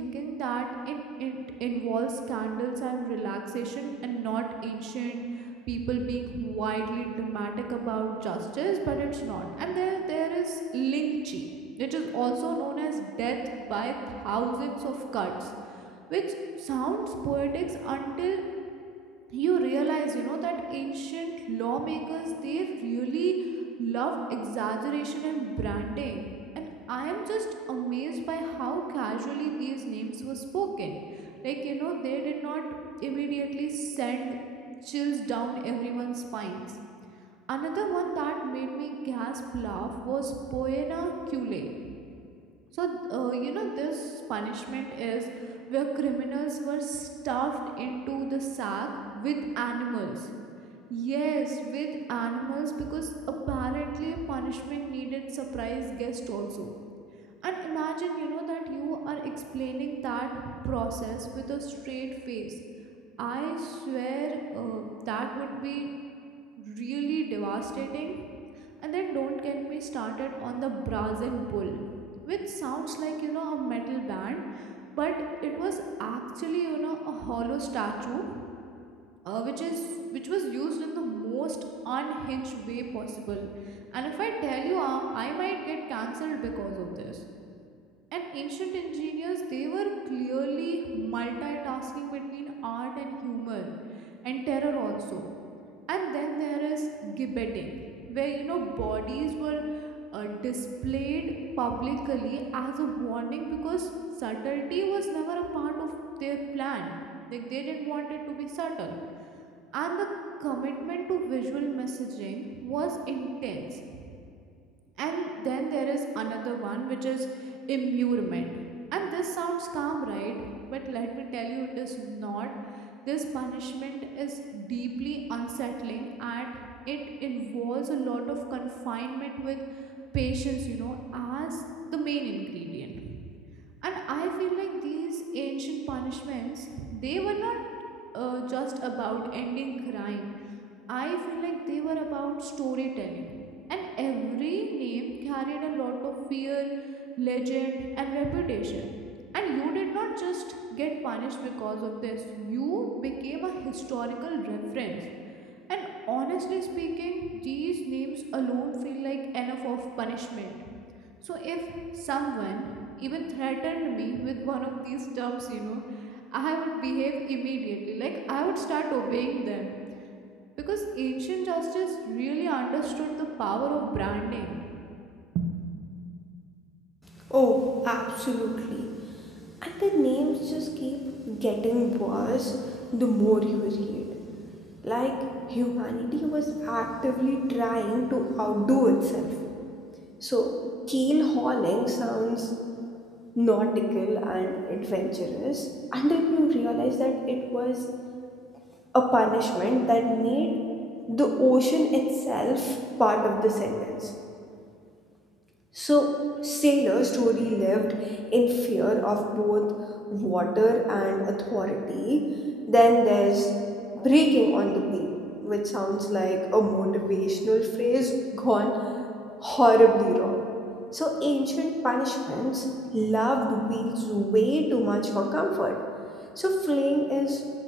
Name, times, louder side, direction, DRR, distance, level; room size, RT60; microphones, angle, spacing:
voice 1, 0.0-11.4 11.8-15.8 16.1-18.4 19.3-26.3 26.6-32.6 33.0-34.4 34.8-36.6 37.5-41.7 42.8-48.9 49.1-50.3 50.9-56.7 57.4-60.3 60.6-62.5 63.2-65.9 66.6-68.2 68.8-71.8 72.2-75.1 75.4-78.2 79.2-79.8 80.1-81.6 81.8-87.2 88.1-93.7 94.0-95.2 95.9-97.8 98.1-101.3 101.6-103.9 104.2-105.9 106.2-106.9 107.3-109.0 109.7-110.1 110.4-113.8 115.0-118.5 118.9-120.4 120.7-126.5 126.9-129.6 130.1-131.6 131.9-133.2 133.8-137.6 138.1-140.3 140.9-143.3 143.7-146.7 147.2-148.9 149.3-150.4 150.7-155.0 155.7-160.6 161.2-161.6 161.9-162.7 163.0-169.8 170.7-174.6 175.3-175.5, right 5 dB, 60° right, 5 dB, 0.5 m, -31 dB
voice 2, 177.3-178.9 179.6-184.2 184.8-189.4 190.2-190.5 190.9-192.5 193.4-197.8 198.9-200.5 201.1-204.1 205.7-206.1 206.4-209.7 210.1-212.3 212.7-213.5 213.9-215.2 215.4-218.7 219.4-220.4 220.9-225.8 226.4-227.4, equal, 5° left, 2 dB, 0.6 m, -25 dB
7.7 x 5.1 x 3.0 m, 2.4 s
supercardioid pair, 115°, 0 cm